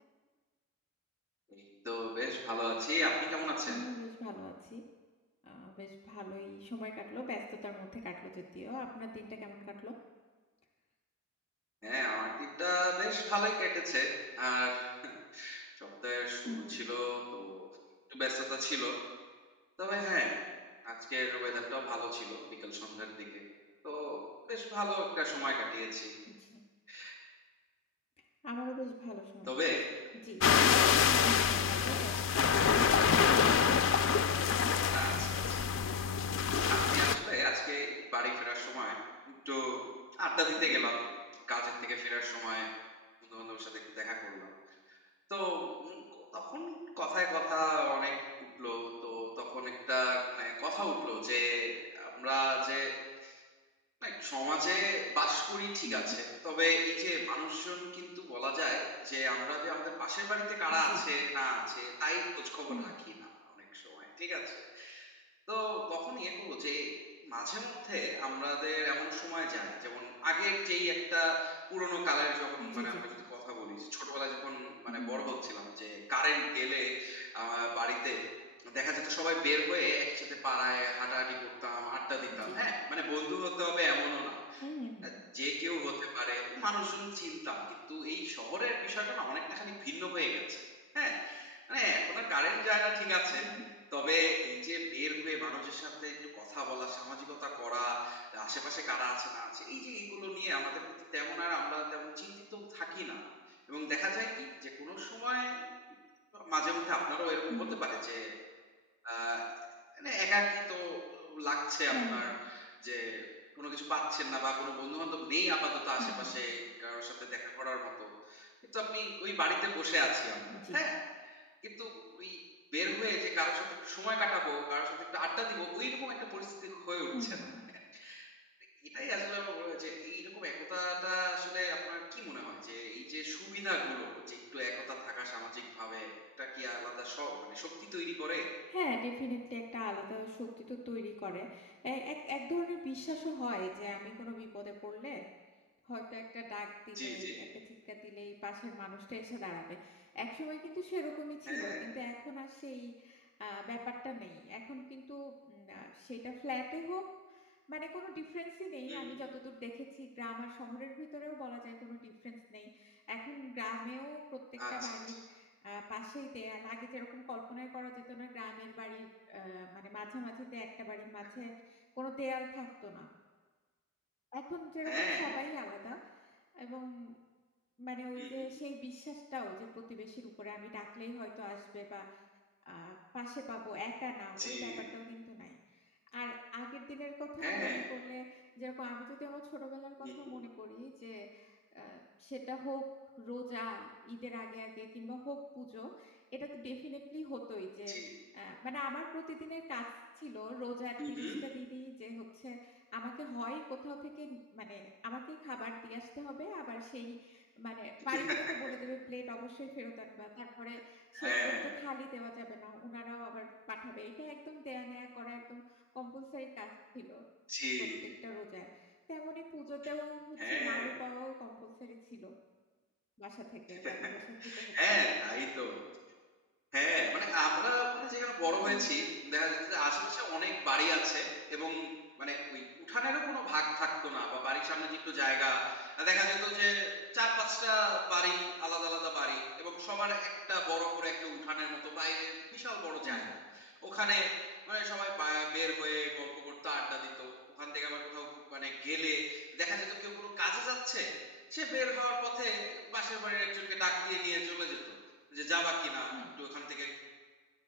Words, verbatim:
এই তো বেশ ভালো আছি। আপনি কেমন আছেন? আমিও বেশ ভালো আছি। আ বেশ ভালোই সময় কাটলো। ব্যস্ততার মধ্যে কাটলো যদিও। আপনার দিনটা কেমন কাটলো? হ্যাঁ, আমার দিনটা বেশ ভালোই কেটেছে। আর সপ্তাহের হুম, শুরু হুম। ছিল তো একটু ব্যস্ততা ছিল। তবে হ্যাঁ, আজকের ওয়েদারটাও ভালো ছিল বিকাল সন্ধ্যার দিকে। তো বেশ ভালো একটা সময় কাটিয়েছি। জি। আমারও বেশ ভালো সময় তবে কেটেছে। জি। হুম, হুম, বলেন। আচ্ছা, আচ্ছা। আমি আসলে আজকে বাড়ি ফেরার সময় একটু আড্ডা দিতে হুম, গেলাম। কাজের থেকে ফেরার সময় বন্ধু-বান্ধবের সাথে একটু দেখা করলাম। তো উম ক তখন কথায় কথা অনেক উঠলো। তো তখন একটা মানে কথা উঠলো যে, আমরা যে এক সমাজে বাস করি ঠিক হুম, হুম। আছে। তবে এই যে মানুষজন কিন্তু বলা যায় যে, আমরা যে আমাদের পাশের বাড়িতে কারা জি। আছে না আছে তাই খোঁজখবর হুম, রাখি না অনেক সময়। ঠিক আছে? তো তখন ইয়ে করলো যে মাঝে মধ্যে আমাদের এমন সময় যায় যেমন আগের যেই একটা পুরোনো কালের যখন জি, মানে জি। আমরা যদি কথা বলি যে ছোটবেলায় যখন মানে হুম, বড় হুম। হচ্ছিলাম যে কারেন্ট গেলে আহ, বাড়িতে দেখা যেত সবাই বের হয়ে একই সাথে পাড়ায় হাঁটাহাঁটি করতাম আড্ডা দিতাম জি। হ্যাঁ মানে বন্ধু হতে হবে এমনও না হুম, হুম, আ হুম। যে কেউ হতে পারে। তো মানুষজন চিনতাম। কিন্তু এই শহরের বিষয়টা না অনেকটা খানি ভিন্ন হয়ে গেছে। হ্যাঁ? মানে এখন আর কারেন্ট যায় না ঠিক আছে। হুম, হুম। তবে এই যে বের হয়ে মানুষের সাথে একটু কথা বলা, সামাজিকতা করা, আশেপাশে কারা আছে না আছে, এই যে এগুলো নিয়ে আমাদের কিন্তু তেমন আর আমরা তেমন চিন্তিত থাকি না। এবং দেখা যায় কি যে কোন সময় মাঝে মধ্যে আপনারও এরকম হুম, হতে হুম। পারে যে আ মানে একাকিত্ব লাগছে হ্যাঁ, আপনার হ্যাঁ। যে কোন কিছু পাচ্ছেন না বা কোন বন্ধু-বান্ধব নেই আপাতত হুম, হুম। আশেপাশে কারো সাথে দেখা করার মতো। কিন্তু আপনি ওই বাড়িতে বসে আছি আমরা। জি। হ্যাঁ? কিন্তু ওই বের হয়ে যে কারো সাথে একটু সময় কাটাবো, কারো সাথে একটু আড্ডা দিব, ঐরকম একটা পরিস্থিতি হয়ে হুম, উঠছে হুম, না। হুম। এটাই আসলে আমার মনে হয় যে এইরকম একতাটা আসলে আপনার কি মনে হয় যে এই যে সুবিধাগুলো যে একটু একতা থাকা সামাজিকভাবে এটা কি আলাদা স মানে শক্তি তৈরি করে? হ্যাঁ, ডেফিনিটলি একটা আলাদা শক্তি তো তৈরি করে। এ এক এক ধরনের বিশ্বাসও হয় যে আমি কোনো বিপদে পড়লে হয়তো একটা ডাক জি, দিলেই, জি। একটা চিৎকার দিলেই পাশের মানুষটা এসে দাঁড়াবে। একসময় কিন্তু সেরকমই ছিল। হ্যাঁ, কিন্তু এখন আর সেই আ ব্যাপারটা নেই। এখন কিন্তু উম আ সেটা ফ্ল্যাটে হোক মানে কোনো ডিফারেন্সই নেই। হুম, আমি হুম। যতদূর দেখেছি গ্রাম আর শহরের ভিতরেও বলা যায় কোনো ডিফারেন্স নেই। এখন গ্রামেও প্রত্যেকটা আচ্ছা, বাড়ির আচ্ছা। আ পাশেই দেয়াল। আগে যেরকম কল্পনাই করা যেত না গ্রামের বাড়ির আ মানে মাঝামাঝিতে একটা বাড়ির মাঝে কোনো দেয়াল থাকতো না। এখন যেরকম হ্যাঁ, সবাই আলাদা এবং মানে ওই হুম, যে হুম। সেই বিশ্বাসটাও যে প্রতিবেশীর উপরে আমি ডাকলেই হয়তো আসবে বা আ পাশে পাবো, একা না জি। ওই ব্যাপারটাও কিন্তু নাই। আর আগের দিনের কথা হ্যাঁ। মনে করলে যেরকম আমি যদি আমার ছোটবেলার হুম, কথা হুম। মনে করি যে আ সেটা হোক রোজা, ঈদের আগে, আগে কিংবা হোক পুজো, এটা তো ডেফিনিটলি হতই যে জি। আ মানে আমার প্রতিদিনের কাজ ছিল রোজার হুম, হুম। ত্রিশ টা দিনই যে হচ্ছে আমাকে হয় কোথাও থেকে ন মানে আমাকেই খাবার দিয়ে আসতে হবে। আবার সেই মানে বাড়িতে এসে বলে দেবে প্লেট অবশ্যই ফেরত আনবা। তারপরে সেই প্লেট তো হ্যাঁ। খালি দেওয়া যাবে না। উনারাও আবার পাঠাবে। এটা একদম দেয়া নেয়া করা একদম কম্পালসারি কাজ ছিল জি, জি। প্রত্যেকটা রোজায়। তেমনি পুজোতেও হচ্ছে হ্যাঁ। নাড়ু পাওয়াও কম্পালসারি ছিল বাসা থেকে। দাদির বাসায় যেতে হতো। হ্যাঁ, তাই তো। হ্যাঁ, মানে আমরা মানে যেখানে বড় হুম, হয়েছি, হুম। দেখা যেত যে আশেপাশে অনেক বাড়ি আছে এবং মানে ওই উঠানেরও কোনো ভাগ থাকতো না বা বাড়ির সামনে যে একটু জায়গা, আ দেখা যেত যে চার পাঁচ টা বাড়ি, আলাদা, আলাদা বাড়ি এবং সবার একটা বড় করে একটা উঠানের মতো বাইরে বিশাল বড় হুম, হুম। জায়গা। ওখানে মানে সবাই বা বের হয়ে গল্প করত, আড্ডা দিত। ওখান থেকে আবার কোথাও কু মানে গেলে দেখা যেত কেউ কোনো কাজে যাচ্ছে, সে বের হওয়ার পথে পাশের বাড়ির একজনকে ডাক দিয়ে নিয়ে চলে যেত। যে, "যাবা কিনা? হুম। একটু ওখান থেকে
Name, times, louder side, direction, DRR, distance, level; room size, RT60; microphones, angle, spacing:
voice 1, 1.5-3.8 11.8-14.1 14.4-17.7 18.1-18.9 19.8-20.4 20.8-23.4 23.8-24.2 24.5-26.1 26.9-27.3 29.5-29.8 30.4-30.7 31.7-32.0 34.8-35.7 36.7-39.0 39.3-39.8 40.2-41.0 41.5-42.7 43.3-43.7 44.0-44.5 44.9-45.0 45.3-48.1 48.6-52.9 53.2-53.3 54.0-62.9 63.6-65.2 65.5-66.9 67.2-73.0 73.3-78.2 78.6-84.7 85.0-90.6 90.9-93.4 93.9-100.8 101.1-103.2 103.7-105.6 106.3-108.3 109.0-109.4 109.9-113.3 113.6-120.9 121.2-121.4 121.8-122.4 122.7-127.3 127.9-128.3 128.9-136.1 136.4-138.4 147.0-147.4 151.5-151.8 158.9-159.1 164.6-164.7 174.9-175.3 178.2-178.5 184.4-184.8 187.4-187.8 190.0-190.3 197.9-198.1 201.0-201.4 208.1-208.2 211.1-211.7 217.5-218.0 220.4-220.9 223.8-223.9 224.4-225.8 226.7-231.9 232.2-251.1 251.5-255.0 255.3-256.9, left 1 dB, 15° right, -5 dB, 3.5 m, -35 dB
voice 2, 3.7-4.8 5.4-10.0 16.5-16.9 26.3-26.6 28.2-29.5 30.2-33.3 40.6-40.9 55.8-56.2 60.8-61.1 62.7-62.9 72.6-73.0 74.9-75.3 82.3-82.6 84.6-85.2 93.3-93.6 107.5-107.8 111.9-112.3 116.0-116.4 120.5-120.8 127.1-127.7 138.7-145.2 145.8-173.1 174.3-177.2 177.8-182.2 182.7-185.8 186.1-192.9 193.2-199.9 200.2-217.3 217.8-217.9 218.2-222.3 223.2-224.3 224.6-224.7 228.7-229.0 243.0-243.3 256.1-256.4, left 2 dB, 30° left, 0 dB, 0.7 m, -44 dB
sound 1, 30.4-37.1, left 7 dB, 70° left, 0.4 m, -27 dB
22.0 x 10.5 x 2.3 m, 1.4 s
head